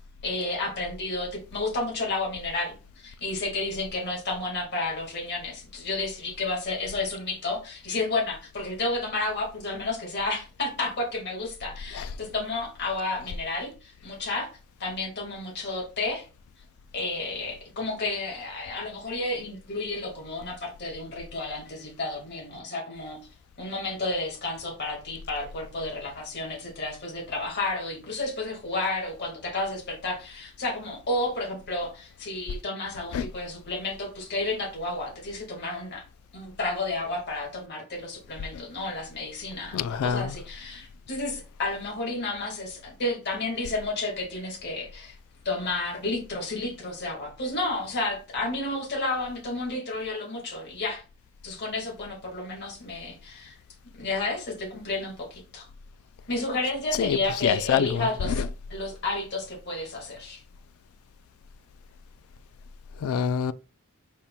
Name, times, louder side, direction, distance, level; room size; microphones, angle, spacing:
voice 1, 0.2-2.7 3.0-14.5 14.8-16.2 16.9-23.2 23.6-36.0 36.3-45.1 45.5-51.0 51.4-53.6 54.0-55.7 56.3-58.4 58.7-60.4, left 2 dB, 50° left, 1.9 m, -31 dB
voice 2, 39.7-40.4 57.0-58.5 63.0-63.5, left 7 dB, 70° left, 0.3 m, -26 dB
5.1 x 4.2 x 2.2 m
head